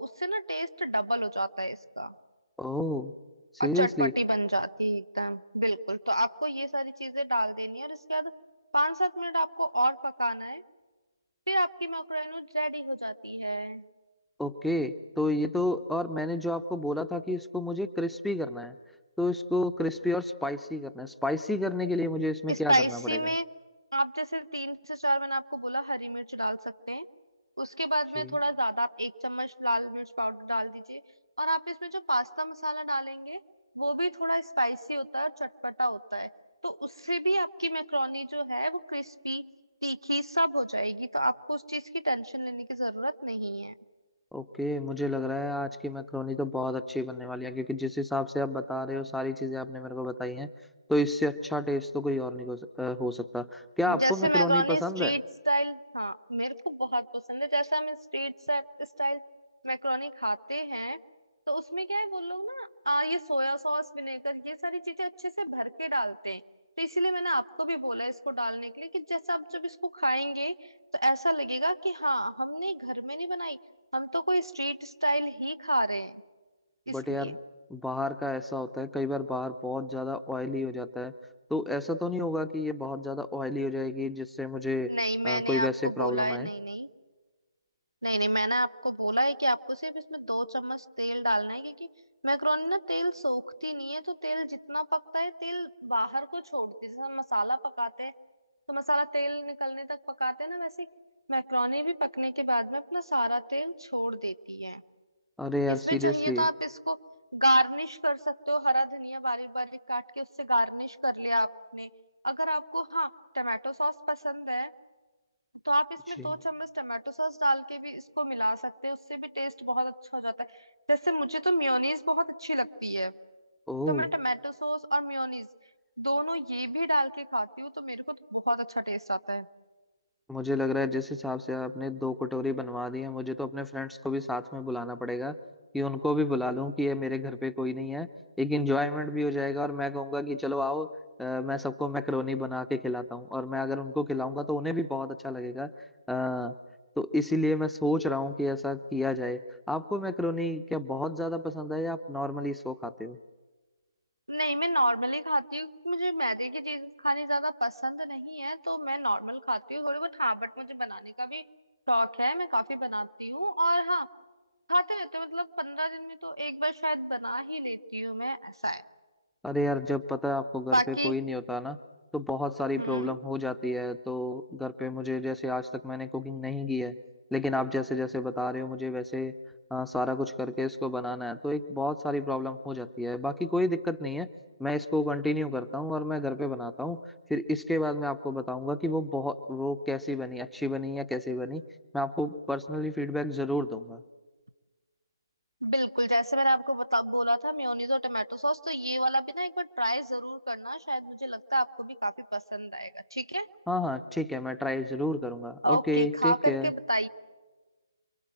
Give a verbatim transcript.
उससे ना test double हो जाता है इसका ओह और सीरियसली। चटपटी बन जाती है एकदम। बिल्कुल, तो आपको ये सारी चीजें डाल देनी है और इसके बाद पाँच सात मिनट आपको और पकाना है। फिर आपकी मैक्रोनूड रेडी हो जाती है। ओके, तो ये तो, और मैंने जो आपको बोला था कि इसको मुझे क्रिस्पी करना है, तो इसको क्रिस्पी और स्पाइसी करना है। स्पाइसी करने के लिए मुझे इसमें क्या करना स्पाइसी पड़ेगा? में आप जैसे तीन से चार मैंने आपको बोला हरी मिर्च डाल सकते हैं। उसके बाद में जी। थोड़ा ज्यादा आप एक चम्मच लाल मिर्च पाउडर डाल दीजिए। और आप इसमें जो पास्ता मसाला डालेंगे वो भी थोड़ा स्पाइसी होता है और चटपटा होता है। तो उससे भी आपकी मैक्रोनी जो है वो क्रिस्पी तीखी सब हो जाएगी। तो आपको उस चीज की टेंशन लेने की जरूरत नहीं है। ओके, मुझे लग रहा है आज की मैक्रोनी तो बहुत अच्छी बनने वाली है, क्योंकि जिस हिसाब से आप बता रहे हो, सारी चीजें आपने मेरे को बताई हैं, तो इससे अच्छा टेस्ट तो कोई और नहीं हो, सक- अ, हो सकता। क्या आपको जैसे मैक्रोनी मैक्रोनी पसंद है? स्ट्रीट स्टाइल, हाँ मेरे को बहुत पसंद है। जैसे हम स्ट्रीट स्टाइल मैक्रोनी खाते हैं तो उसमें क्या है वो लोग ना आ, ये सोया सॉस विनेगर ये सारी चीजें अच्छे से भर के डालते हैं। तो इसीलिए मैंने आपको भी बोला इसको डालने के लिए कि जैसे आप जब इसको खाएंगे तो ऐसा लगेगा कि हाँ हमने घर में नहीं बनाई, हम तो कोई स्ट्रीट स्टाइल ही खा रहे हैं। बट यार, इसलिए बाहर का ऐसा होता है, कई बार बाहर बहुत ज्यादा ऑयली हो जाता है, तो ऐसा तो नहीं होगा कि ये बहुत ज्यादा ऑयली हो जाएगी जिससे मुझे नहीं, अ, मैंने कोई वैसे आपको बोला प्रॉब्लम है, आए? नहीं नहीं नहीं नहीं मैंने आपको बोला है कि आपको सिर्फ इसमें दो चम्मच तेल डालना है, क्योंकि मैक्रोनी ना तेल सोखती नहीं है। तो तेल जितना पकता है तेल बाहर को छोड़ती है। जैसे हम मसाला पकाते हैं तो मसाला तेल निकलने तक पकाते हैं ना, वैसे मैक्रोनी भी पकने के बाद में अपना सारा तेल छोड़ देती है। अरे यार इसमें चाहिए सीरियसली। तो आप इसको गार्निश कर सकते हो, हरा धनिया बारीक बारीक काट के उससे गार्निश कर लिया आपने। अगर आपको हाँ टमाटो सॉस पसंद है तो आप इसमें जी। दो चम्मच टमाटो सॉस डाल के भी इसको मिला सकते हैं, उससे भी टेस्ट बहुत अच्छा हो जाता है। जैसे मुझे तो मेयोनीज बहुत अच्छी लगती है, तो ओह। मैं टमाटो सॉस और मेयोनीज दोनों ये भी डाल के खाती हूँ, तो मेरे को तो बहुत अच्छा टेस्ट आता है। मुझे लग रहा है जिस हिसाब से आपने दो कटोरी बनवा दी है, मुझे तो अपने फ्रेंड्स को भी साथ में बुलाना पड़ेगा, कि उनको भी बुला लूं कि ये मेरे घर पे कोई नहीं है। एक इंजॉयमेंट भी हो जाएगा, और मैं कहूंगा कि चलो आओ, अ, मैं सबको मैकरोनी बना के खिलाता हूँ, और मैं अगर उनको खिलाऊंगा तो उन्हें भी बहुत अच्छा लगेगा। अ, तो इसीलिए मैं सोच रहा हूँ कि ऐसा किया जाए। आपको मैकरोनी क्या बहुत ज्यादा पसंद है, या आप नॉर्मली इसको खाते हो? नहीं, मैं नॉर्मली खाती हूँ। मुझे मैदे की चीज खानी ज्यादा पसंद नहीं है, तो मैं नॉर्मल खाती हूँ थोड़ी बहुत। हाँ बट मुझे बनाने का भी शौक है, मैं काफी बनाती हूँ। और हाँ खाते रहते हैं, मतलब पंद्रह दिन में तो एक बार शायद बना ही लेती हूँ मैं, ऐसा है। अरे यार, जब पता है आपको घर पे बाकी कोई नहीं होता ना, तो बहुत सारी प्रॉब्लम हम्म हो जाती है। तो घर पे मुझे, जैसे आज तक मैंने कुकिंग नहीं की है, लेकिन आप जैसे जैसे बता रहे हो मुझे वैसे अ, सारा कुछ करके इसको बनाना है, तो एक बहुत सारी प्रॉब्लम हो जाती है। बाकी कोई दिक्कत नहीं है, मैं इसको कंटिन्यू करता हूँ और मैं घर पे बनाता हूँ। फिर इसके बाद मैं आपको बताऊंगा कि वो बहुत वो कैसी बनी, अच्छी बनी या कैसी बनी। मैं आपको पर्सनली फीडबैक जरूर दूंगा। बिल्कुल, जैसे मैंने आपको बता बोला था मेयोनीज और टमाटो सॉस, तो ये वाला भी ना एक बार ट्राई जरूर करना, शायद मुझे लगता है आपको भी काफी पसंद आएगा। ठीक है, हाँ हाँ ठीक है, मैं ट्राई जरूर करूंगा। ओके ओके, खा टेक करके केयर। बताइए।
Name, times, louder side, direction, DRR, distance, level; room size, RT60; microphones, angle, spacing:
voice 1, 0.0-2.1 3.6-8.3 8.7-10.6 11.5-13.8 22.5-23.5 23.9-26.6 26.9-27.0 27.6-31.0 31.4-33.4 33.7-36.3 36.6-39.4 39.8-43.7 53.9-59.2 59.6-61.0 61.5-66.4 66.8-70.5 70.9-73.6 73.9-76.2 76.9-77.3 84.9-86.9 88.0-91.9 92.2-98.1 98.7-100.9 101.3-104.8 105.7-107.0 107.3-111.9 112.2-114.7 115.6-120.5 120.9-123.1 123.9-125.5 126.0-129.5 154.3-161.4 161.9-164.1 164.7-168.8 170.7-171.1 172.8-173.2 195.6-203.5 205.6-207.1, right 1 dB, 90° right, 10 dB, 0.9 m, -29 dB
voice 2, 2.6-3.1 3.6-4.1 14.4-18.8 19.2-23.3 28.2-28.4 44.3-50.5 50.9-55.2 76.9-77.4 77.7-81.1 81.5-84.9 85.2-86.5 105.4-106.5 123.7-124.1 130.3-135.4 135.7-138.1 138.4-140.9 141.2-145.7 146.1-146.6 147.0-153.2 169.4-171.8 172.1-177.0 177.3-179.3 179.7-184.3 184.6-187.0 187.3-191.6 191.9-194.0 203.7-206.7, left 1 dB, ahead, 9 dB, 0.9 m, -31 dB
28.5 x 24.0 x 7.8 m, 1.3 s
figure-of-eight pair, 140°, 2 cm